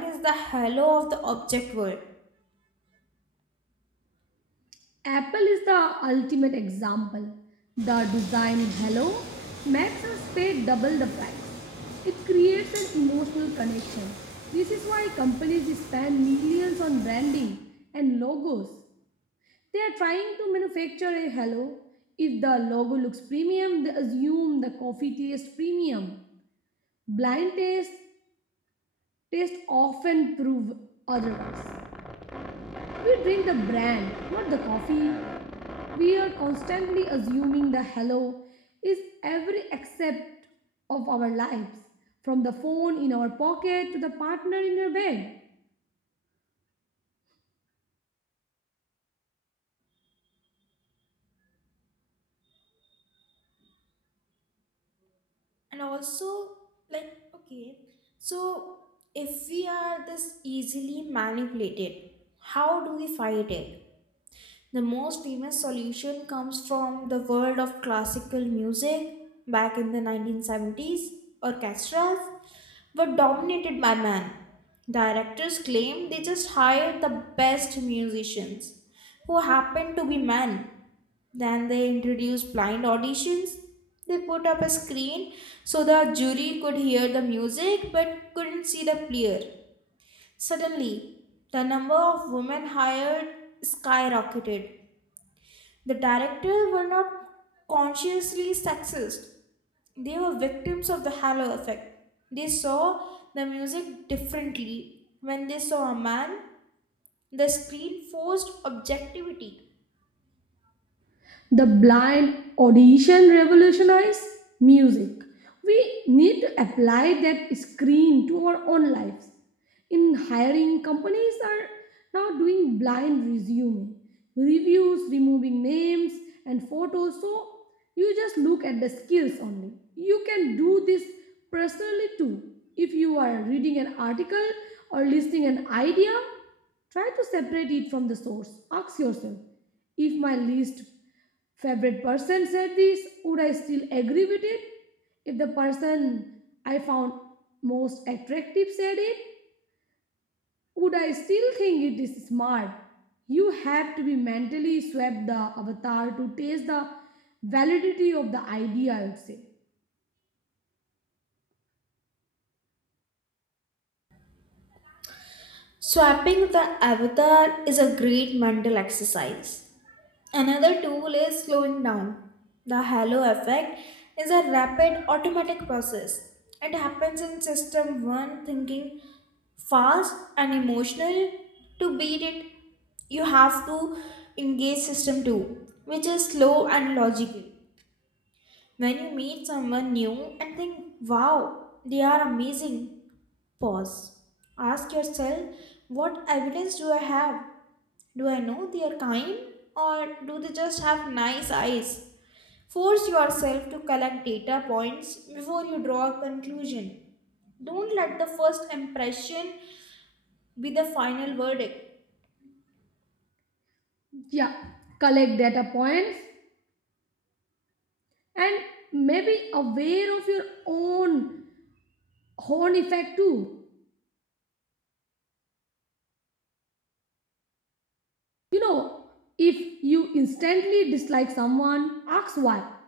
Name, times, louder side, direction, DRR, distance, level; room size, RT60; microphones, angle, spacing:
voice 1, 0.0-2.0 55.7-56.5 56.9-57.0 57.5-57.7 58.2-58.6 59.1-61.9 62.4-63.7 64.4-69.0 69.5-71.0 71.4-72.2 72.9-74.3 74.9-78.7 79.0-80.7 81.3-83.5 84.1-88.1 88.4-89.4 90.4-91.0 91.5-93.2 93.8-94.6 95.9-97.0 97.7-99.2 100.0-101.8 102.3-102.9 103.3-104.8 105.2-106.4 107.3-109.5 165.1-169.6 170.3-172.2 172.7-176.2 176.6-178.9 179.7-181.3 181.8-182.3 183.1-185.6 185.9-187.5 188.8-191.5 191.8-192.9 193.6-194.1 194.6-195.4 195.9-197.4 198.2-202.0 202.7-206.9 207.6-210.0 210.6-211.7, right 2 dB, 30° right, 7 dB, 1.1 m, -26 dB
voice 2, 5.0-7.3 7.8-9.2 9.7-11.4 12.0-14.2 14.5-17.6 17.9-18.7 19.7-21.7 22.2-26.2 27.1-27.9 29.3-30.7 31.1-31.5 33.0-35.2 36.0-38.4 38.8-40.2 40.9-41.7 42.3-45.3 111.3-114.3 114.6-115.1 115.6-119.1 119.9-121.7 122.1-123.9 124.4-126.1 126.5-127.5 128.0-131.0 131.5-132.4 132.8-136.3 137.0-139.4 140.0-140.7 141.6-144.6 145.3-146.2 146.6-147.2 147.6-149.2 150.8-152.7 153.3-156.9 157.4-159.4 214.1-214.5 215.0-216.2 218.4-218.6 218.9-221.3 222.4-223.5 228.5-228.9 229.4-232.6, right 3 dB, 50° right, 9 dB, 0.5 m, -23 dB
sound 1, 7.8-17.4, right 1 dB, 85° right, 7.1 m, -39 dB
sound 2, 31.1-37.8, equal, 5° right, 1.3 m, -38 dB
17.0 x 6.3 x 6.7 m, 0.73 s
head